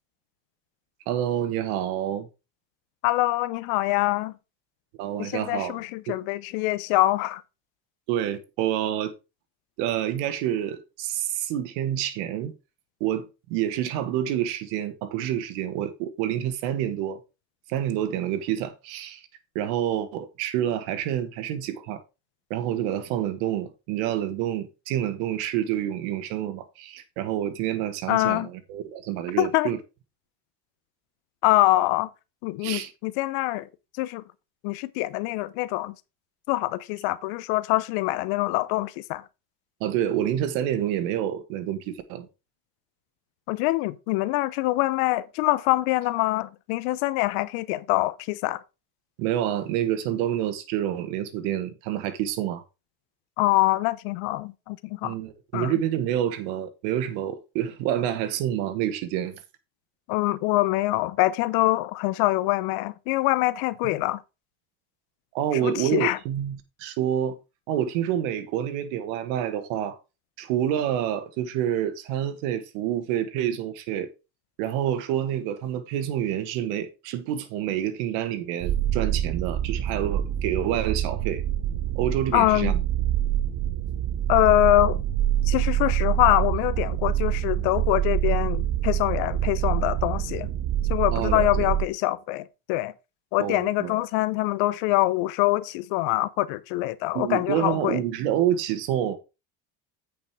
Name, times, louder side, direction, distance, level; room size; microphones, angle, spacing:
voice 1, 1.1-2.3 5.0-5.8 8.1-9.1 9.8-12.5 13.0-17.2 17.7-19.3 19.5-22.0 22.5-29.8 32.6-32.9 39.8-42.3 49.2-52.6 55.0-59.3 65.3-67.3 67.7-70.0 70.4-74.1 74.6-81.4 81.9-82.8 91.1-91.7 93.4-94.0 97.1-99.2, right 11 dB, 80° right, 1.6 m, -28 dB
voice 2, 3.0-4.3 5.2-7.4 28.1-28.5 29.4-29.7 31.4-32.1 32.4-33.7 34.0-34.2 34.6-35.9 36.5-39.2 43.5-48.6 53.4-55.1 55.5-55.7 60.1-64.2 65.6-66.2 82.3-82.7 84.3-85.0 85.5-90.5 90.9-92.9 93.3-98.0, left 18 dB, 80° left, 0.9 m, -24 dB
sound 1, 78.6-91.8, right 11 dB, 55° right, 1.2 m, -26 dB
8.9 x 5.3 x 4.7 m
supercardioid pair, 85°, 49 cm